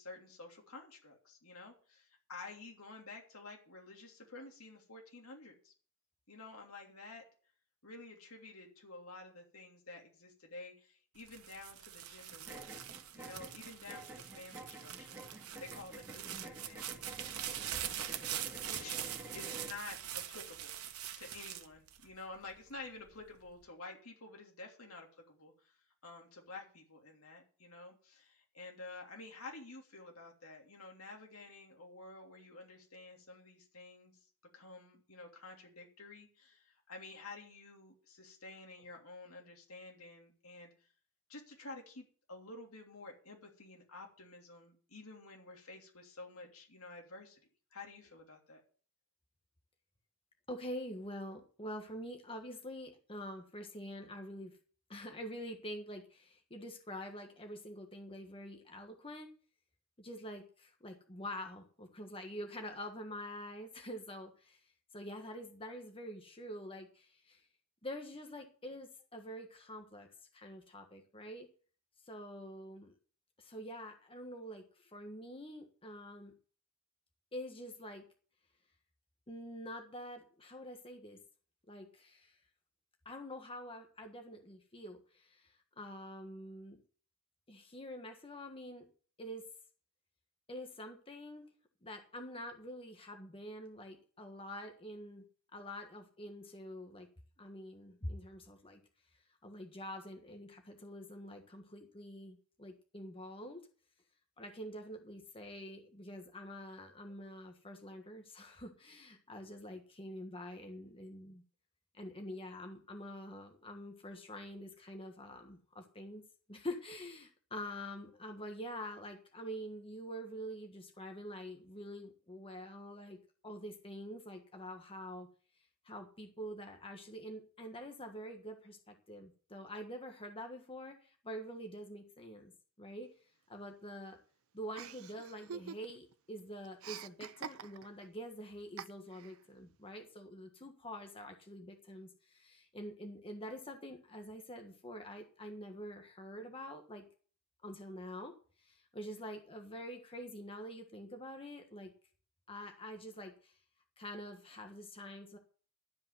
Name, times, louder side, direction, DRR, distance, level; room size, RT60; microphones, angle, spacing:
voice 1, 0.0-5.7 6.3-7.2 7.8-12.7 13.1-17.1 17.6-18.0 18.3-19.0 19.3-20.8 21.1-25.8 26.0-34.1 34.5-40.7 41.3-47.4 47.7-48.6, left 3 dB, 75° left, 1 dB, 3.0 m, -51 dB
sound 1, 11.2-22.6 23.1-23.7, right 11 dB, 90° right, 1.3 m, -43 dB
spinning bowl, 12.4-19.8, right 1 dB, 10° right, 2.8 m, -51 dB
voice 2, 50.5-54.5 54.9-59.3 60.0-64.6 64.9-67.4 67.8-70.1 70.3-71.5 72.1-72.9 73.4-76.3 77.3-78.0 79.3-81.2 81.7-82.4 83.0-86.8 87.5-88.9 89.2-89.4 90.5-91.5 91.8-95.2 95.5-97.1 97.4-98.8 99.4-103.7 104.4-111.4 111.9-116.2 116.5-123.2 123.4-125.3 125.8-132.5 132.8-133.1 133.5-134.2 134.5-147.0 147.6-151.9 152.5-153.6 154.0-155.4, equal, 25° left, 4 dB, 1.5 m, -46 dB
Chuckle chortle, 134.8-136.1 136.4-138.1 138.8-139.4, right 7 dB, 65° right, 0.6 m, -46 dB
12.5 x 5.5 x 9.2 m, 0.40 s
head